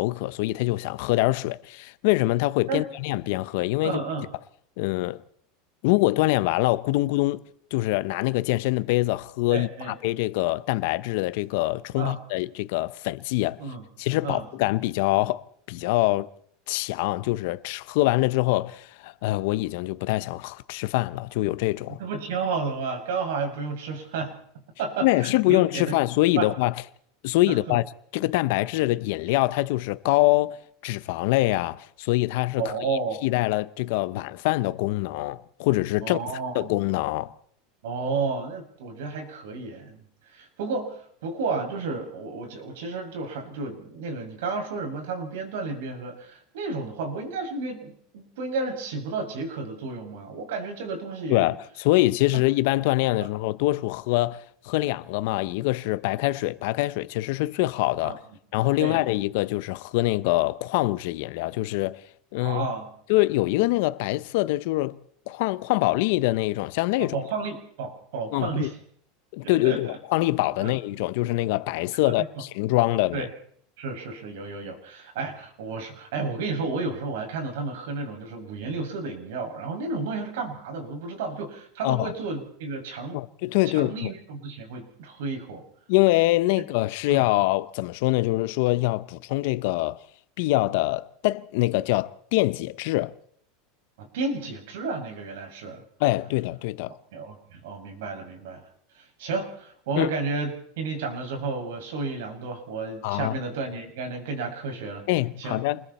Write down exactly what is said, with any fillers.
渴，所以他就想喝点水。为什么他会边锻炼边喝？因为就嗯嗯嗯，如果锻炼完了，咕咚咕咚，就是拿那个健身的杯子喝一大嗯杯这个蛋白质的这个冲泡嗯的这个粉剂啊，嗯其实饱腹嗯感比较比较强，就是吃喝完了之后，呃，我已经就不太想喝吃饭了，就有这种。那不挺好的吗？刚好还不用吃饭，对，是不用吃饭，所以的不，话，所以的话，这个蛋白质的饮料它就是高脂肪类啊，所以它是可以替哦代了这个晚饭的功能，或者是正餐的哦功能。哦，那我觉得还可以。不过不过啊，就是我我其我其实就还就那个你刚刚说什么，他们边锻炼边喝那种的话，不应该是约不应该是起不到解渴的作用吗？我感觉这个东对，西，所以其实一般锻炼的时候，多数喝喝两个嘛，一个是白开水，白开水其实是最好的，嗯，然后另外的对，一个就是喝那个矿物质饮料，就是嗯，啊，就是有一个那个白色的，就是矿矿宝力的那一种，像那种。宝宝矿力，宝宝嗯，矿力，对对对对，矿力宝的那一种，就是那个白色的瓶装的那。对，是是是，有有有，哎，我是，哎，我跟你说，我有时候我还看到他们喝那种就是五颜六色的饮料，然后那种东西是干嘛的，我都不知道，就他们会哦，做那个强哦对对对强力对，运动之前会喝一口，因为那个是嗯，要怎么说呢？就是说要补充这个必要的电，那个叫电解质。啊，电解质啊，那个原来是哎，对的对的。，OK OK，哦，明白了明白了，行，我嗯，感觉听你讲了之后，我受益良多，我下面好，的锻炼应该能更加科学了，哎，好行，的，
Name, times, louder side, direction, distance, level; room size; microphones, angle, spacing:
voice 1, 0.0-4.0 4.8-5.2 5.8-7.5 7.7-13.6 14.0-16.3 16.7-22.0 25.0-26.7 27.2-27.8 28.1-36.2 36.5-37.3 51.3-58.2 58.5-62.0 62.3-62.7 63.1-65.0 65.3-67.2 68.3-68.7 69.3-73.3 81.8-82.1 83.1-84.1 85.9-90.0 90.4-93.1 96.0-96.9 100.0-100.1 103.0-103.4 105.1-105.8, left 18 dB, 65° left, 0.8 m, -24 dB
voice 2, 3.8-4.3 9.5-10.0 12.0-12.2 13.6-13.9 14.2-14.5 22.0-26.0 26.4-26.5 27.5-27.8 32.6-33.2 36.0-36.7 37.8-40.0 40.3-51.5 52.3-52.4 53.2-53.3 58.0-58.2 58.8-59.1 62.4-62.9 67.0-68.8 69.4-69.9 70.6-70.8 72.1-72.2 73.1-73.3 73.8-83.2 83.7-85.6 87.1-87.3 94.0-95.8 97.1-98.6 99.0-105.0 105.4-105.6, right 4 dB, 80° right, 6.7 m, -32 dB
28.5 x 21.5 x 4.3 m
supercardioid pair, 145°, 0 cm